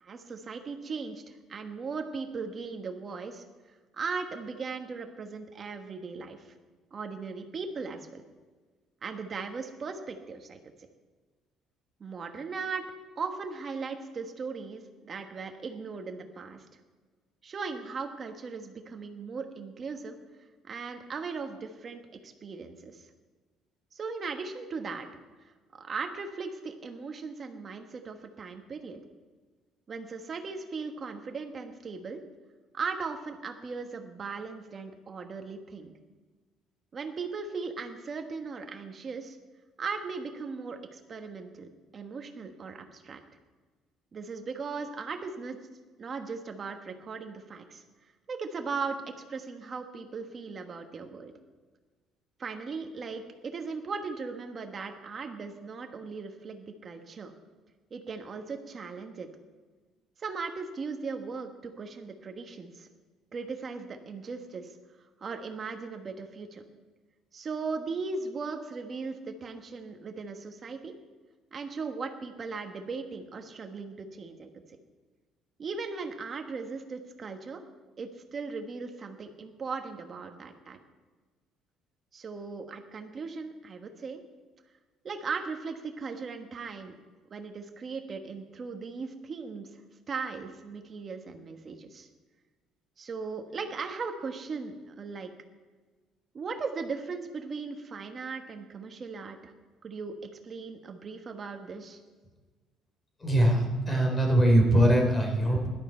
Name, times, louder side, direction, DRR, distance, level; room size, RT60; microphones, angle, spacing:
voice 1, 0.0-3.4 3.9-6.4 6.9-8.2 9.0-10.6 12.0-12.8 13.2-16.6 17.4-20.2 20.6-23.0 23.9-25.1 25.4-29.0 29.9-32.2 32.7-35.9 36.9-39.4 39.8-43.2 44.1-45.6 46.0-47.8 48.3-49.0 49.3-51.3 52.4-57.3 57.9-59.3 60.2-62.9 63.3-64.7 65.2-66.6 67.3-70.9 71.5-74.5 75.6-77.6 78.0-80.8 82.1-84.2 85.0-87.0 87.3-89.7 90.1-92.1 93.0-95.3 96.3-99.5 99.8-100.2 100.4-102.0, right 4 dB, 30° right, 5 dB, 1.3 m, -38 dB
voice 2, 103.2-105.7, right 1 dB, 15° left, 1 dB, 3.1 m, -22 dB
16.5 x 12.0 x 4.4 m, 1.4 s
cardioid pair, 155°, 0 cm